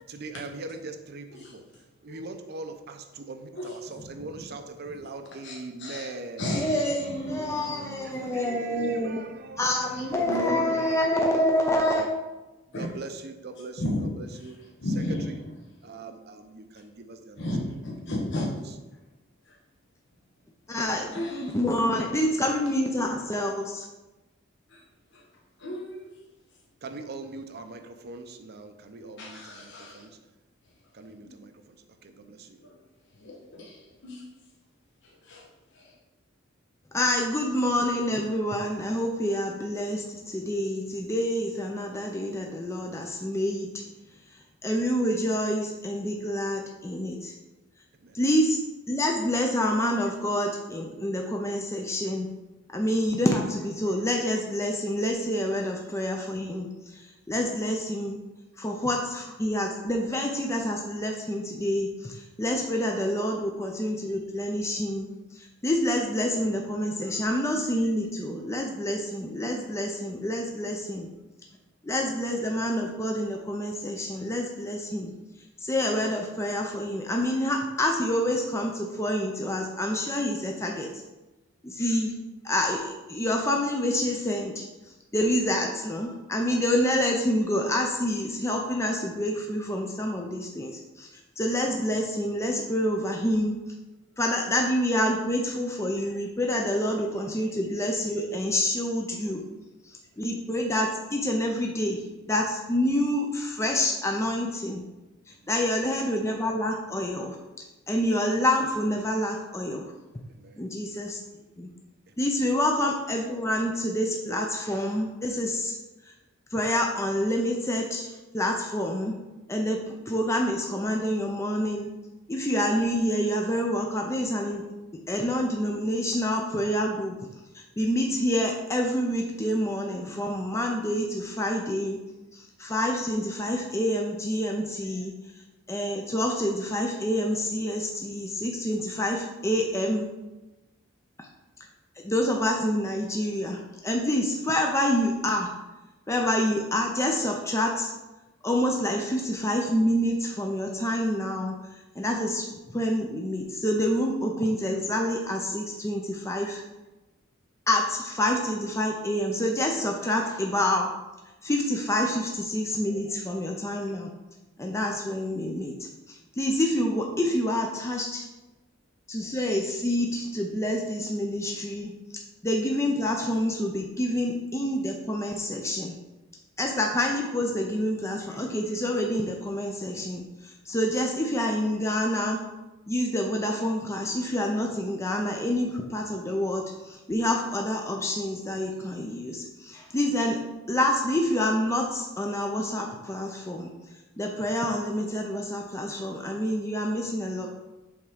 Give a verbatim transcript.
Today I am hearing just three people. We want all of us to unmute ourselves and we want to shout a very loud amen. Amen. Amen. God bless you. God bless you. God bless you. Secretary, um, um, you can give us the announcement. Uh, well, this can we mute ourselves? Can we all mute our microphones now? Can we all mute our microphones? Can we mute our microphones? Okay, God bless you. Hi, good morning, everyone. I hope we are blessed today. Today is another day that the Lord has made, and we will rejoice and be glad in it. Please, let's bless our man of God in, in the comment section. I mean, you don't have to be told. Let's just bless him. Let's say a word of prayer for him. Let's bless him for what he has, the virtue that has left him today. Let's pray that the Lord will continue to replenish him. Please, let's bless him in the comment section. I'm not saying it too. Let's bless him. Let's bless him. Let's bless him. Let's bless the man of God in the comment section. Let's bless him. Say a word of prayer for him. I mean, as he always comes to pour into us, I'm sure he's a target. You see, uh, your family wishes and the results, no? I mean, they will not let him go as he is helping us to break free from some of these things. So let's bless him. Let's pray over him. Father, Daddy, we are grateful for you. We pray that the Lord will continue to bless you and shield you. We pray that each and every day, that new, fresh anointing, that your head will never lack oil and your lamp will never lack oil. In Jesus' name. Please, we welcome everyone to this platform. This is Prayer Unlimited platform, and the program is Commanding Your Morning. If you are new here, you are very welcome. This is an, a non-denominational prayer group. We meet here every weekday morning from Monday to Friday, five twenty-five a m G M T, uh, twelve twenty-five a m C S T, six twenty-five a m those of us in Nigeria. And please, wherever you are, wherever you are, just subtract almost like fifty-five minutes from your time now, and that is when we meet. So the room opens exactly at six twenty-five, at five twenty-five a m So just subtract about fifty-five, fifty-six minutes from your time now, and that's when we meet. Please, if you if you are attached to sow a seed to bless this ministry, the giving platforms will be given in the comment section. Esther, kindly post the giving platform. Okay, it is already in the comment section. So just if you are in Ghana, use the Vodafone Cash. If you are not in Ghana, any part of the world, we have other options that you can use. Please, then lastly, if you are not on our WhatsApp platform, the Prayer Unlimited WhatsApp platform, I mean, you are missing a lot.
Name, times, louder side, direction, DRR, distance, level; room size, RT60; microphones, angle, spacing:
voice 1, 0.1-1.6 2.0-11.4 12.8-14.6 15.3-15.4 15.8-17.8 18.0-18.1 26.8-30.2 30.9-31.8 32.0-32.7 48.0-48.2 105.4-105.5 110.3-110.7 112.1-112.2, right 3 dB, 55° right, 7 dB, 0.6 m, -42 dB
voice 2, 3.6-4.0 5.4-5.5 5.8-6.1 6.4-6.9 7.4-7.7 10.0-10.6 12.7-12.9 13.8-14.1 14.8-15.3 17.4-18.5 19.5-19.6 21.1-21.6 24.7-24.8 25.1-25.2 25.6-26.0 29.2-30.0 32.6-32.7 33.1-34.2 35.0-35.4 35.7-35.9, left 1 dB, 65° left, -2 dB, 1.0 m, -33 dB
voice 3, 6.6-9.2 9.6-12.1 20.7-23.9 36.9-43.8 44.6-47.3 48.1-48.6 48.9-52.3 52.7-58.2 58.6-71.1 71.8-75.1 75.6-80.9 81.6-82.1 82.4-84.6 85.1-93.6 94.2-99.4 99.8-104.8 105.5-107.4 107.9-109.9 110.6-111.2 111.6-111.7 112.2-115.8 116.5-118.1 118.3-119.2 119.5-121.9 122.3-124.7 125.1-127.2 127.5-132.0 132.3-135.1 135.7-140.1 141.2-141.3 142.0-145.5 146.1-147.9 148.4-151.6 152.0-156.6 157.7-160.9 161.4-164.1 164.6-168.3 169.1-171.9 172.4-175.9 176.6-182.4 182.9-190.4 190.7-193.7 194.2-197.5, left 1 dB, 15° left, 1 dB, 0.5 m, -27 dB
7.1 x 3.6 x 5.0 m, 1.1 s
head